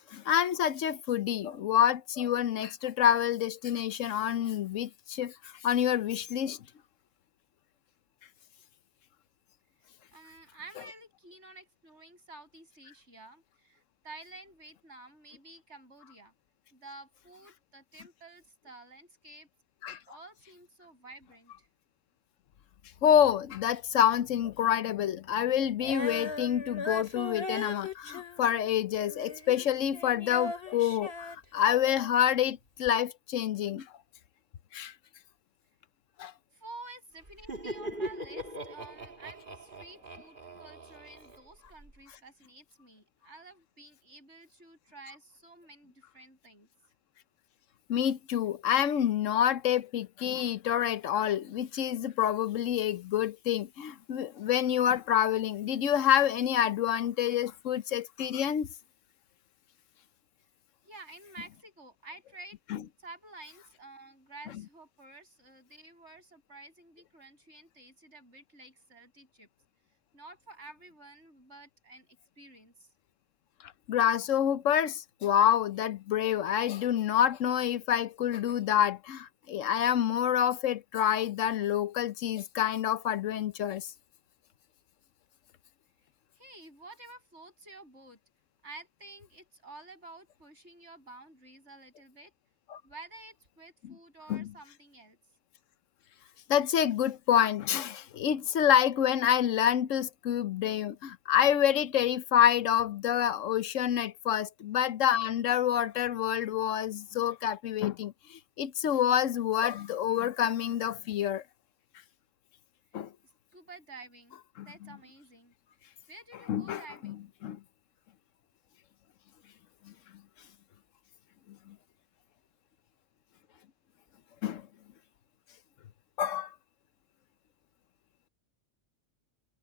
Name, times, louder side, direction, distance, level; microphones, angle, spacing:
voice 1, 0.1-6.6 19.8-20.0 23.0-33.9 34.7-34.9 36.2-36.3 47.9-58.7 62.7-62.8 73.9-83.9 92.7-92.8 94.3-94.5 96.5-111.4 112.9-113.1 116.5-117.1 117.4-117.6 121.7-121.8 124.4-124.6 126.2-126.5, left 10 dB, 90° left, 1.1 m, -27 dB
voice 2, 10.1-16.3 16.7-19.5 19.9-21.7 36.5-46.7 60.8-62.6 63.0-69.5 70.1-72.9 86.4-88.2 88.6-92.3 92.8-95.2 113.5-115.5 116.1-117.3, right 2 dB, 65° right, 7.5 m, -51 dB
Female singing, 25.8-32.2 32.9-33.0, left 3 dB, 55° left, 3.6 m, -38 dB
Laughter, 37.2-41.9, right 1 dB, 45° right, 3.5 m, -41 dB
omnidirectional pair, 1.3 m